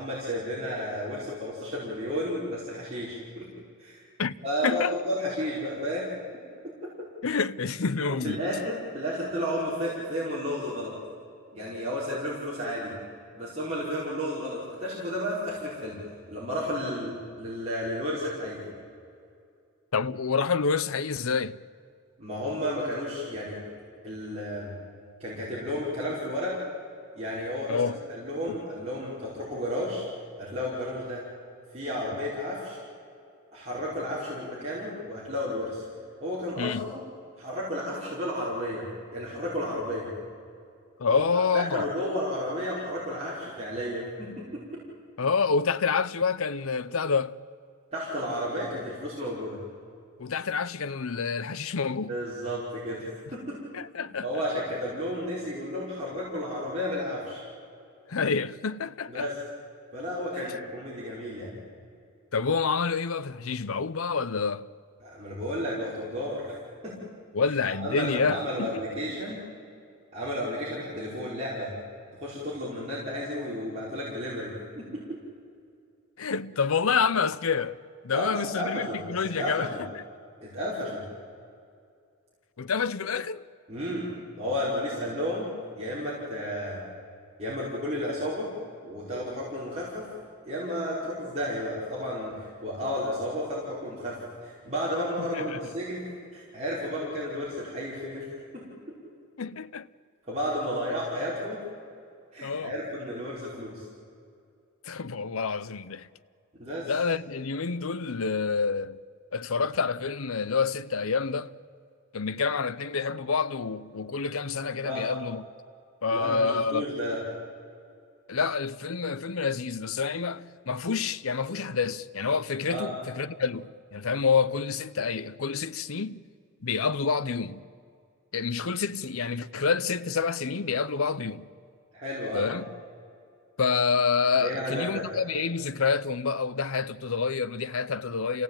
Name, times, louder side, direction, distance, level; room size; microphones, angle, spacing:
voice 1, 0.0-3.5 3.8-4.0 4.4-6.1 6.8-6.9 8.2-10.9 11.5-12.9 13.3-15.9 16.3-18.7 22.2-23.6 24.0-24.7 25.2-26.5 27.2-27.8 28.1-30.1 30.4-31.2 31.7-32.8 33.5-35.8 36.2-37.0 37.4-38.8 39.1-40.1 41.1-41.2 41.5-44.8 47.9-49.6 52.1-53.6 54.2-57.4 59.1-59.4 59.9-61.5 65.0-66.6 66.8-67.0 67.7-69.4 70.1-71.7 72.2-75.0 78.1-79.8 80.4-81.0 83.7-84.0 84.4-85.5 85.8-86.9 87.4-88.5 88.8-90.1 90.5-96.0 96.3-98.3 98.5-98.6 100.3-101.6 102.3-103.8 106.6-106.9 114.8-115.1 116.1-116.4 116.7-117.2 122.7-122.9 131.9-132.5 134.4-135.0, equal, 30° right, 5.3 m, -32 dB
voice 2, 4.6-4.9 7.2-8.6 19.9-21.6 27.7-28.0 36.6-36.8 41.0-41.9 45.2-47.4 50.2-52.1 53.7-54.3 58.1-59.3 60.4-60.5 62.3-64.7 67.3-68.8 76.2-77.8 78.0-79.7 82.6-83.4 95.2-95.6 99.4-99.9 102.4-102.7 104.8-106.1 106.9-109.0 109.3-111.5 112.1-115.4 116.0-116.8 118.3-126.2 126.6-127.6 128.3-131.4 132.3-132.7 133.6-138.4, left 5 dB, 85° left, 0.7 m, -28 dB
27.5 x 18.0 x 9.0 m
head